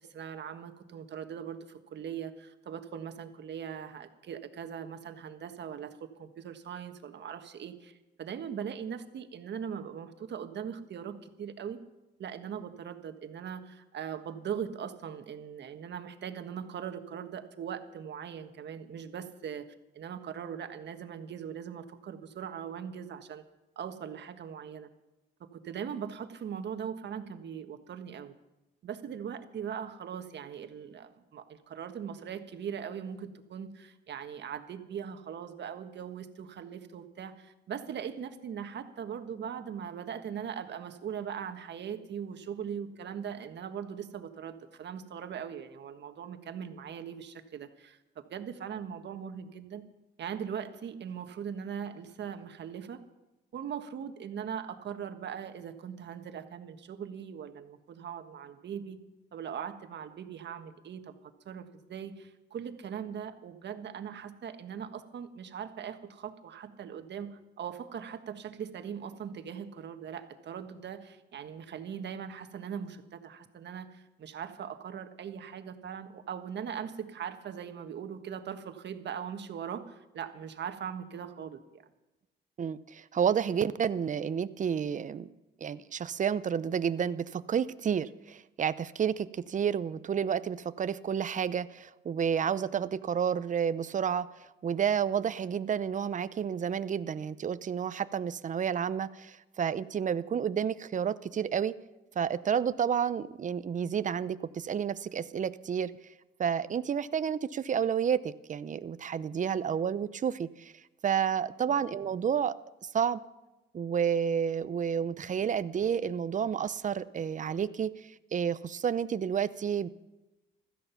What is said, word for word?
الثانوية العامة كنت مترددة برضه في الكلية، طَب أدخل مثلًا كلية ه ك كذا مثلًا هندسة والّا أدخل computer science والّا ما أعرفش إيه، فدايمًا بالاقي نفسي إن أنا لمّا بابقى محطوطة قدّامي اختيارات كتير أوي، لأ إن أنا باتردد، إن أنا آآ باتضغط أصلًا إن إن أنا محتاجة إن أنا أقرر القرار ده في وقت معين كمان، مش بس آه، إن أنا أقرره لأ، أنا لازم أنجزه ولازم أفكر بسرعة وأنجز عشان أوصل لحاجة معينة. فكنت دايمًا باتحط في الموضوع ده وفعلًا كان بيوترني أوي. بس دلوقتي بقى خلاص يعني ال م القرارات المصيرية الكبيرة أوي ممكن تكون يعني عدّيت بيها خلاص بقى واتجوّزت وخلّفت وبتاع، بس لقيت نفسي إن حتى برضه بعد ما بدأت إن أنا أبقى مسؤولة بقى عن حياتي وشغلي والكلام ده، إن أنا برضه لسه باتردد، فأنا مستغربة أوي يعني هو الموضوع مكمّل معايا ليه بالشكل ده؟ فبجد فعلًا الموضوع مُرهق جدًا، يعني دلوقتي المفروض إن أنا لسه مخلّفة والمفروض إن أنا أقرر بقى إذا كنت هانزل أكمّل شغلي والّا المفروض هاقعد مع البيبي، طب لو قعدت مع البيبي هاعمل إيه، طب هاتصرّف إزاي، كل الكلام ده، وبجد أنا حاسة إن أنا أصلًا مش عارفة آخُد خطوة حتى لقدّام أو أفكّر حتى بشكل سليم أصلًا تجاه القرار ده، لأ التردُّد ده يعني مخلّيني دايمًا حاسة إن أنا مشتّتة، حاسة إن أنا مش عارفة أقرّر أي حاجة فعلًا و أو إن أنا أمسك عارفة زي ما بيقولوا كده طرف الخيط بقى وأمشي وراه، لأ مش عارفة أعمل كده خالص يعني. إمم، هو واضح جدًا إن أنتِ يعني شخصية مترددة جدًا، بتفكّري كتير، يعني تفكيرِك الكتير وطول الوقت بتفكّري في كل حاجة، وعاوزة تاخدي قرار بسرعة، وده واضح جدًا إن هو معاكِ من زمان جدًا، يعني أنتِ قُلتِ إن هو حتى من الثانوية العامة، فأنتِ أمّا بيكون قدّامِك خيارات كتير أوي، فالتردد طبعًا يعني بيزيد عندِك وبتسألي نفسِك أسئلة كتير، فأنتِ محتاجة إن أنتِ تشوفي أولوياتِك يعني وتحدديها الأول وتشوفي. فطبعًا الموضوع صعب و و ومتخيّلة قد إيه الموضوع مأثّر آآ عليكِ، آآ خصوصًا إن أنتِ دلوقتي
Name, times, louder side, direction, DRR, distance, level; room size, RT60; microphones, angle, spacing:
voice 1, 0.0-11.8 12.2-23.4 23.7-24.9 25.5-28.3 28.8-49.9 50.2-53.0 53.5-59.0 59.3-81.9 111.7-111.8, right 8 dB, 60° right, 8 dB, 1.5 m, -40 dB
voice 2, 82.6-85.3 85.6-94.3 94.6-101.7 102.2-105.9 106.4-110.7 111.0-112.5 112.9-113.2 113.7-119.9, right 8 dB, 40° right, 15 dB, 0.7 m, -30 dB
16.0 x 13.5 x 5.9 m, 1.0 s
cardioid pair, 90°, 20 cm